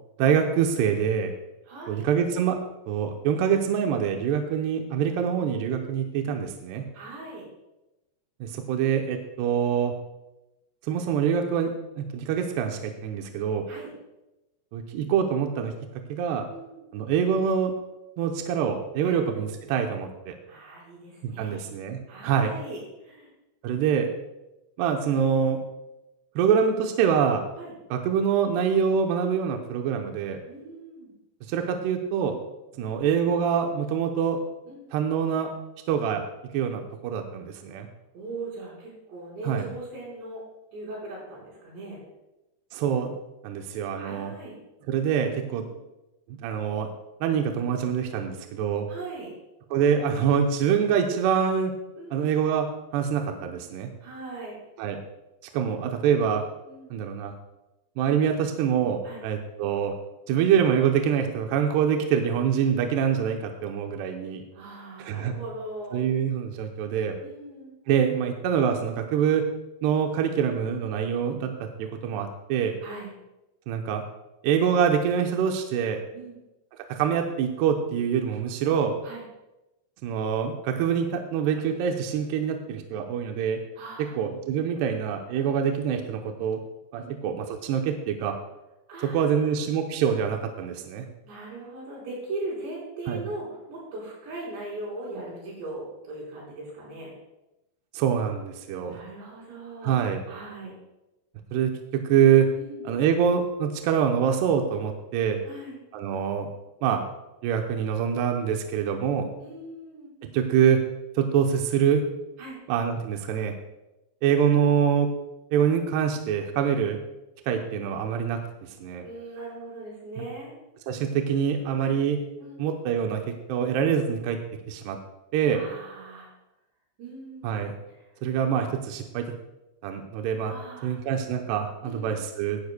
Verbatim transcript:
大学生で、こうにかげつまとよんかげつまえまで留学にアメリカの方に留学に行っていたんですね。で、そこで、えっと、そもそも留学は、えっと、にかげつかんしか行ってないんですけど、行こうと思ったのきっかけが、あの、英語のの力を英語力を身につけたいと思って行ったんですね。はい。それで、まあ、その、プログラムとしては、学部の内容を学ぶようなプログラムで、どちらかというと、その、英語がもともと堪能な人が行くようなところだったんですね。はい。そうなんですよ。あの、それで結構、あの、何人か友達もできたんですけど、そこで、あの、自分が一番、あの、英語が話せなかったんですね。はい。しかも、あ、例えば、なんだろうな、周り見渡しても、えっと、自分よりも英語できない人が観光で来てる日本人だけなんじゃないかって思うぐらいに、そういうような状況で、で、まあ、行ったのがその学部のカリキュラムの内容だったっていうこともあって、なんか、英語ができない人同士で、なんか高め合っていこうっていうよりも、むしろ、その、学部にたの勉強に対して真剣になってる人が多いので、結構自分みたいな英語ができない人のことは結構、ま、そっちのけっていうか、そこは全然主目標ではなかったんですね。はい。そうなんですよ。はい。それで結局、あの、英語の力を伸ばそうと思って、あの、まあ、留学に臨んだんですけれども、結局、人と接する、まあ、なんていうんですかね、英語の英語に関して深める機会っていうのはあまりなくてですね、ま、最終的にあまり思ったような結果を得られずに帰ってきてしまって、はい。それが、まあ、一つ失敗だったので、まあ、それに関してなんかアドバイス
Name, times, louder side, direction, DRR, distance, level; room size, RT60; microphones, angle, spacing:
voice 1, 0.2-1.3 1.9-2.6 2.9-6.9 8.4-9.9 10.9-11.7 12.0-13.6 14.7-15.7 16.1-16.5 16.9-17.7 18.2-20.4 21.2-22.5 23.6-24.1 24.8-25.6 26.4-27.4 27.9-30.4 31.5-32.4 32.8-34.4 34.9-35.5 35.9-36.2 36.5-37.9 39.4-39.7 42.7-43.1 43.4-44.3 44.9-45.7 46.3-46.9 47.2-48.9 49.7-51.7 52.1-53.9 54.8-55.0 55.5-56.4 56.9-57.3 58.0-59.9 60.3-64.4 65.0-65.3 65.9-67.2 67.9-69.5 69.8-71.5 71.8-72.7 73.7-74.0 74.4-76.0 76.9-78.9 80.0-83.6 84.0-86.6 86.9-88.3 89.0-91.1 93.1-93.2 97.9-99.0 99.8-100.2 101.5-102.5 102.9-105.4 105.9-106.5 106.8-107.0 107.4-109.3 110.2-110.8 111.2-112.0 112.7-113.5 114.2-115.1 115.5-117.0 117.5-118.4 118.8-119.0 120.2-120.3 120.9-122.2 122.6-124.4 124.7-125.0 125.3-125.6 127.4-127.7 128.2-129.3 129.8-130.5 130.8-132.6, right 8 dB, 80° right, 3 dB, 2.5 m, -25 dB
voice 2, 1.7-2.1 6.9-7.4 13.7-13.9 16.5-16.8 19.0-19.2 20.5-21.7 22.1-23.3 27.6-27.7 30.5-31.1 34.7-34.9 38.1-40.4 40.7-42.0 44.0-44.5 45.5-45.8 48.9-49.3 52.0-52.2 54.0-54.6 56.6-57.0 59.0-59.2 64.5-66.1 67.2-67.7 72.8-73.1 76.1-76.4 79.0-79.2 83.8-84.1 85.3-85.5 87.0-87.2 88.9-89.6 91.2-97.1 98.9-100.0 100.3-100.7 102.6-102.9 105.4-105.8 109.4-110.1 112.4-112.6 116.6-116.8 119.0-120.5 121.8-122.0 122.4-122.6 125.5-126.3 127.0-127.5 128.0-128.1 130.5-131.0 131.8-132.1, right 2 dB, 65° right, -4 dB, 6.8 m, -39 dB
16.5 x 11.5 x 2.2 m, 0.98 s
omnidirectional pair, 5.6 m